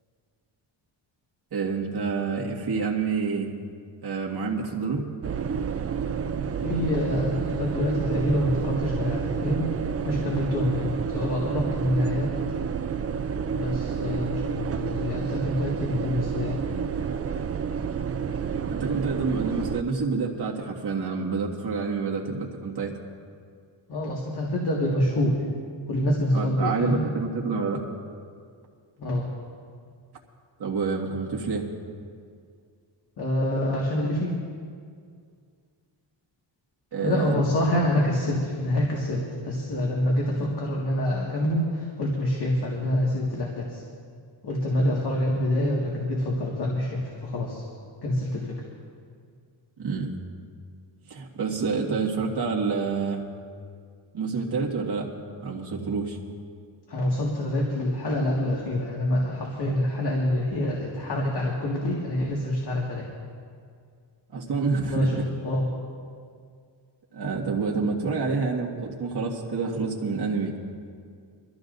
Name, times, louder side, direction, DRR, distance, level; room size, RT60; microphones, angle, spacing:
voice 1, 1.5-3.5 4.0-5.0 18.5-23.0 26.3-27.8 30.6-31.7 36.9-37.4 49.8-50.1 51.1-53.2 54.1-55.1 55.4-56.2 64.3-65.2 67.1-70.5, right 4 dB, 55° right, -2 dB, 2.0 m, -28 dB
sound 1, 5.2-19.8, right 6 dB, 35° right, 0.4 m, -29 dB
voice 2, 6.3-9.7 10.0-12.3 13.5-16.6 23.9-25.3 25.9-27.1 29.0-29.3 33.2-34.3 37.0-43.8 44.4-47.7 48.0-48.5 56.9-63.1 64.8-65.2 65.4-65.7 68.0-68.1, left 1 dB, 55° left, -3 dB, 2.1 m, -26 dB
24.5 x 14.0 x 2.7 m, 2.2 s
wide cardioid pair, 135°, 46 cm